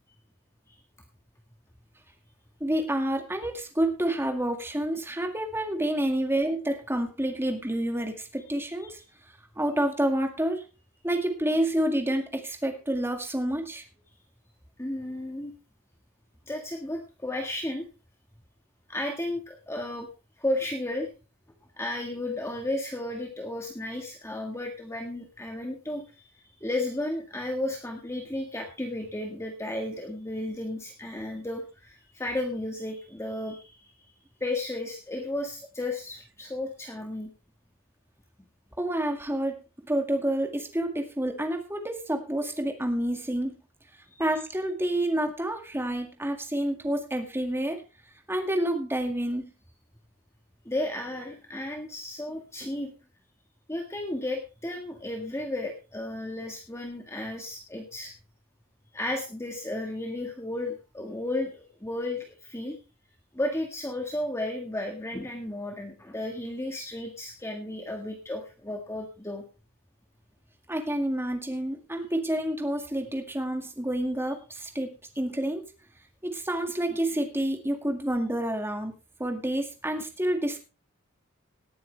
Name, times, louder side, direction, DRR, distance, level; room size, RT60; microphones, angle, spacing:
voice 1, 2.6-9.0 9.6-10.6 11.0-13.8 38.8-39.6 39.9-43.6 44.2-47.8 48.3-49.4 70.7-75.6 76.2-78.9 79.2-80.6, right 1 dB, 10° right, 4 dB, 2.1 m, -28 dB
voice 2, 14.8-15.5 16.5-17.9 18.9-20.1 20.4-21.1 21.8-33.9 34.4-37.3 44.1-44.4 50.7-52.9 53.7-58.1 58.9-62.8 63.3-69.4, left 1 dB, 10° left, 2 dB, 1.7 m, -33 dB
18.5 x 9.4 x 3.4 m, 0.31 s
head